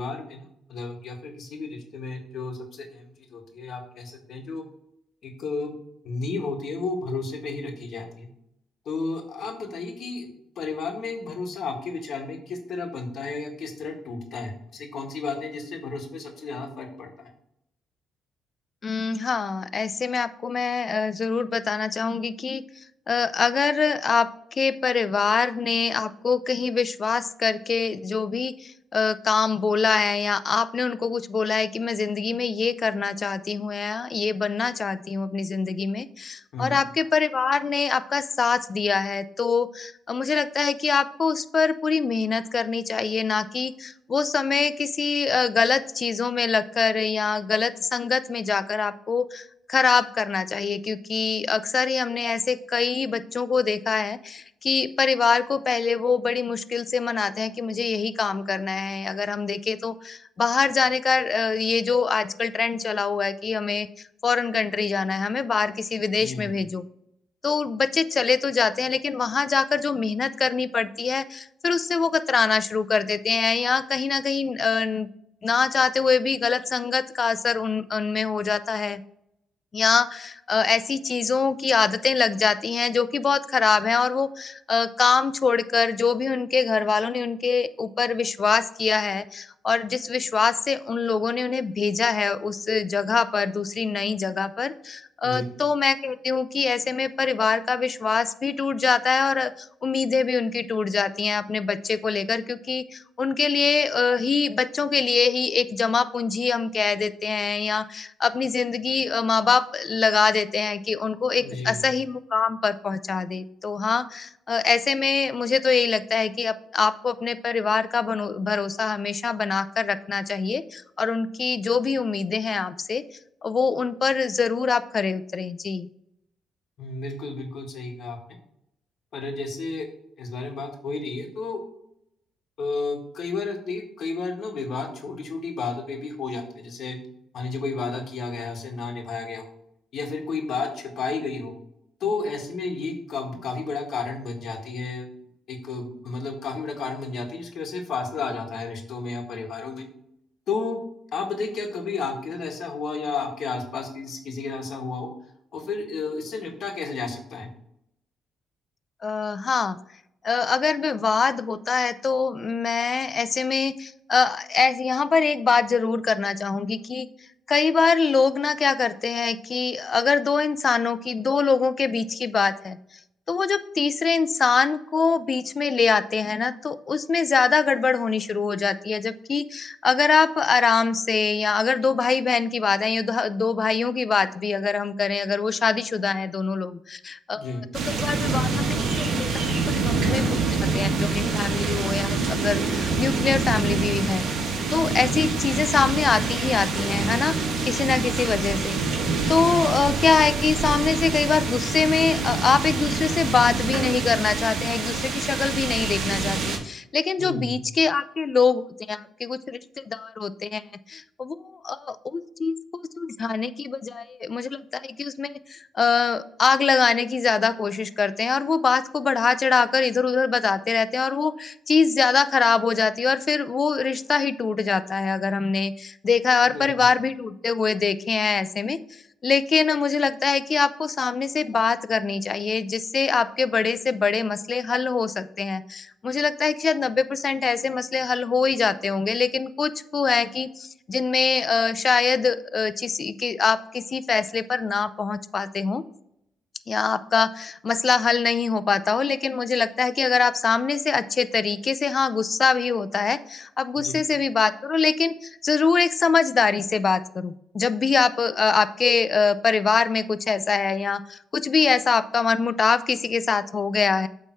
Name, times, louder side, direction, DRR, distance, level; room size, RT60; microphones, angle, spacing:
voice 1, 0.0-4.6 5.2-5.7 6.0-8.3 8.8-17.3 36.5-36.8 66.2-66.5 95.2-95.5 111.4-111.8 126.8-128.4 129.1-129.9 130.2-131.6 132.6-137.0 137.3-139.5 139.9-141.5 142.0-145.1 145.5-149.8 150.5-150.8 151.1-155.1 155.5-157.5 187.3-187.6 207.2-207.6 226.5-226.7 253.7-254.0, left 4 dB, 65° left, 3 dB, 1.6 m, -32 dB
voice 2, 18.8-22.6 23.1-24.3 24.6-63.9 64.2-66.8 67.4-75.1 75.4-79.0 79.7-123.0 123.4-125.9 159.0-159.8 160.2-167.1 167.5-172.8 173.3-187.5 187.9-189.3 189.6-194.3 194.7-198.8 199.3-210.6 210.9-211.4 211.6-212.5 213.0-228.8 229.2-245.8 246.7-264.1, left 5 dB, 40° left, 14 dB, 0.4 m, -24 dB
sound 1, 187.7-206.6, right 4 dB, 70° right, 1.4 m, -26 dB
8.3 x 3.7 x 4.6 m, 0.75 s
cardioid pair, 90°, 0 cm